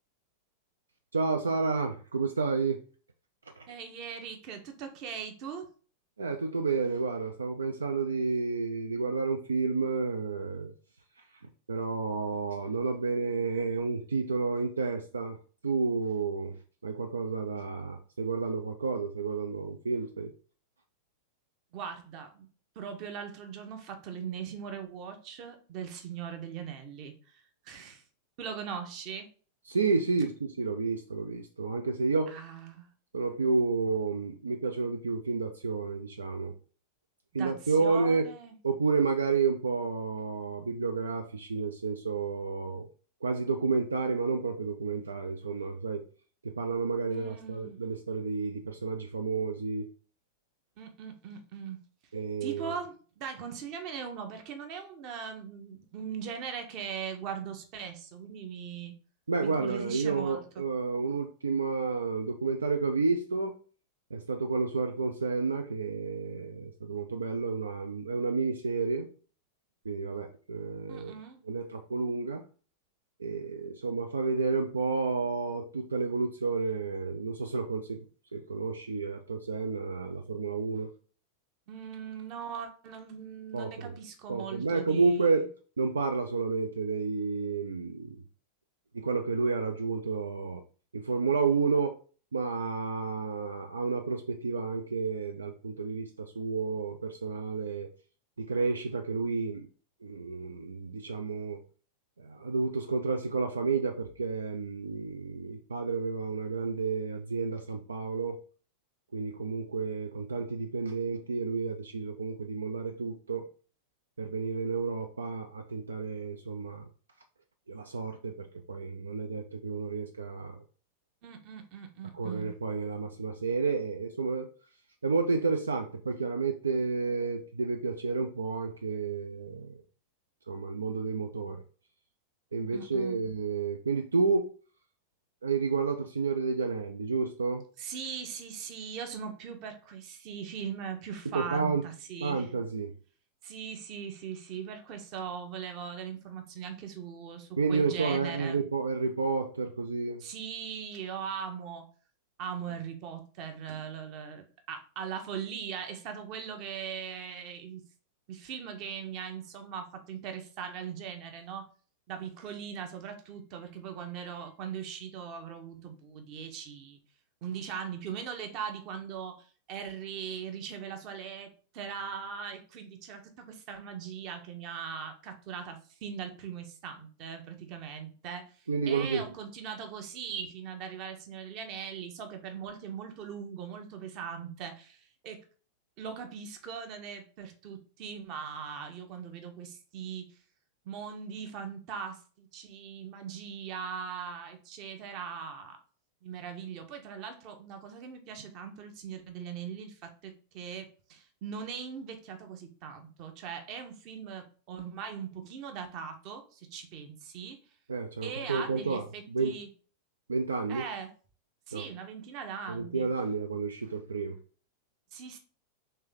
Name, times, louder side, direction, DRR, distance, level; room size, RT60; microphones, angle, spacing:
voice 1, 1.1-2.8 3.6-3.7 6.2-10.7 11.7-15.4 15.6-16.6 16.8-20.3 29.7-32.3 33.1-36.5 37.3-38.3 38.6-42.9 43.2-46.0 46.4-49.9 52.1-52.7 59.3-63.5 64.1-69.1 69.8-71.1 71.4-72.4 73.2-78.0 78.3-80.9 83.5-84.0 84.3-85.5 85.8-88.2 88.9-90.6 90.9-92.0 92.3-97.9 98.4-99.7 100.0-101.6 102.2-108.4 109.1-113.5 114.2-116.9 117.7-120.6 122.1-124.5 125.0-129.8 130.5-131.6 132.5-134.5 135.4-137.6 141.3-141.8 142.2-142.9 147.6-150.2 178.7-179.2 207.9-209.5 210.3-210.9 211.7-211.9 212.7-214.4, right 4 dB, 75° right, 5 dB, 0.3 m, -30 dB
voice 2, 3.7-5.7 21.7-22.5 22.8-28.0 28.4-29.3 32.3-32.9 37.4-37.5 37.8-38.6 47.1-47.8 50.8-51.8 52.4-58.9 59.4-60.6 70.9-71.4 81.7-85.4 121.2-122.5 132.7-133.2 137.8-142.5 143.4-148.6 150.2-151.9 152.4-157.8 158.3-161.7 162.1-167.0 167.4-185.4 186.0-190.4 190.8-195.8 196.2-207.6 208.2-209.7 210.7-211.1 211.7-213.1 215.1-215.4, right 7 dB, 40° right, 6 dB, 0.8 m, -40 dB
3.3 x 3.2 x 3.7 m, 0.40 s
figure-of-eight pair, 90°, 0 cm